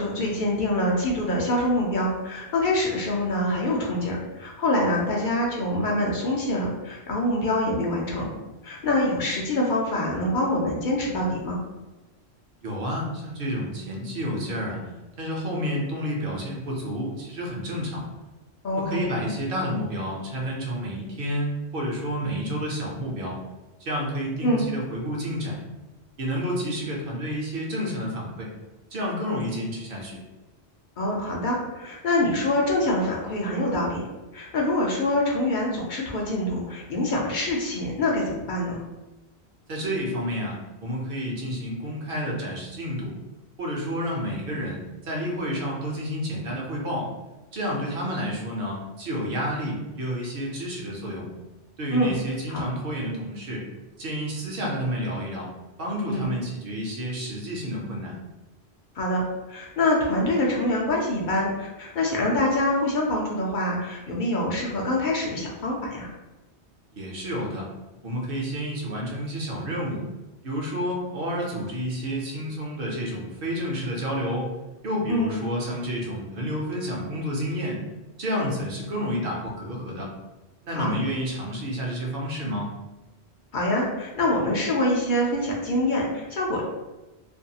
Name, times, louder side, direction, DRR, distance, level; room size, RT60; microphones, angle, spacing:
voice 1, 0.0-8.3 8.6-11.6 18.6-19.0 24.4-24.7 31.0-34.0 34.3-38.8 51.9-52.1 52.5-52.6 56.1-56.2 59.0-59.2 59.5-66.1 75.1-75.4 80.7-80.9 83.5-86.6, left 1 dB, 60° left, -3 dB, 0.6 m, -25 dB
voice 2, 12.6-14.8 15.2-18.1 18.7-23.4 23.8-25.6 26.2-28.5 28.9-30.2 39.7-43.2 43.6-47.1 47.5-51.3 51.8-53.6 54.0-55.5 55.8-58.2 66.9-67.7 68.0-70.0 70.4-74.5 74.8-77.8 78.2-80.1 80.6-82.7, equal, 60° right, -2 dB, 0.8 m, -30 dB
2.5 x 2.3 x 2.7 m, 1.1 s
omnidirectional pair, 1.1 m